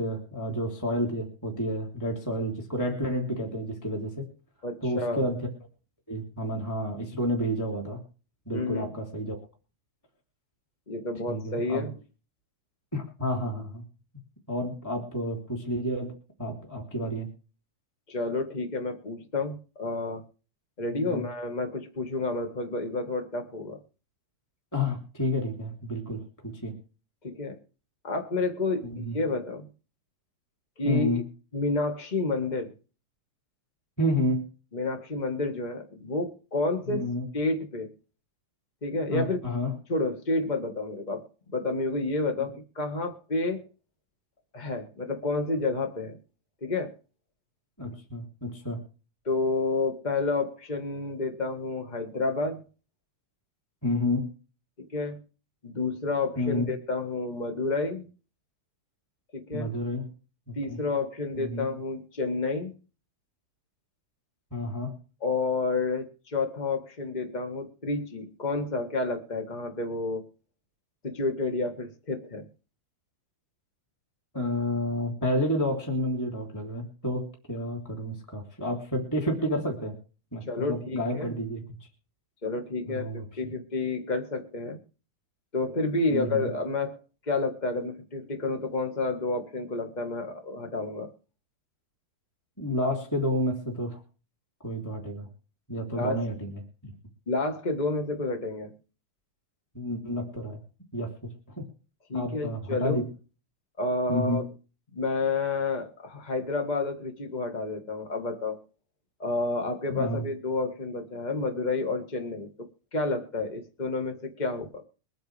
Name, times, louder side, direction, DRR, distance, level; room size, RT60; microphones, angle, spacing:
voice 1, 0.0-4.3 4.8-5.5 6.1-8.0 8.5-9.4 11.3-11.9 12.9-13.8 14.5-17.3 20.9-21.3 24.7-26.8 28.8-29.1 30.8-31.2 34.0-34.5 36.9-37.2 39.1-39.7 47.8-48.8 53.8-54.3 56.4-56.7 59.5-60.1 60.5-60.8 61.3-61.7 64.5-64.9 74.3-79.9 80.3-81.6 82.9-83.3 86.1-86.5 92.6-94.0 94.6-95.3 95.7-96.5 96.8-96.9 99.7-100.6 100.9-101.7 102.1-103.1 104.1-104.4 109.9-110.3, left 1 dB, 5° left, 0 dB, 2.7 m, -30 dB
voice 2, 4.6-5.2 8.5-8.9 10.9-11.9 18.1-20.2 20.8-23.8 27.2-27.6 28.0-29.7 30.8-31.2 31.5-32.7 34.7-37.1 37.3-37.9 38.8-39.4 39.9-43.6 44.5-46.2 46.6-46.9 49.2-52.6 54.8-55.2 55.6-58.1 59.3-59.7 60.5-62.7 65.2-70.2 71.0-72.4 80.5-81.3 82.4-83.1 83.4-84.8 85.5-87.0 87.3-91.1 95.9-96.3 97.3-98.7 102.1-103.0 103.8-104.4 104.9-108.6 109.2-112.7 112.9-114.8, left 3 dB, 55° left, 5 dB, 0.4 m, -30 dB
23.0 x 9.3 x 3.4 m, 0.36 s
omnidirectional pair, 3.9 m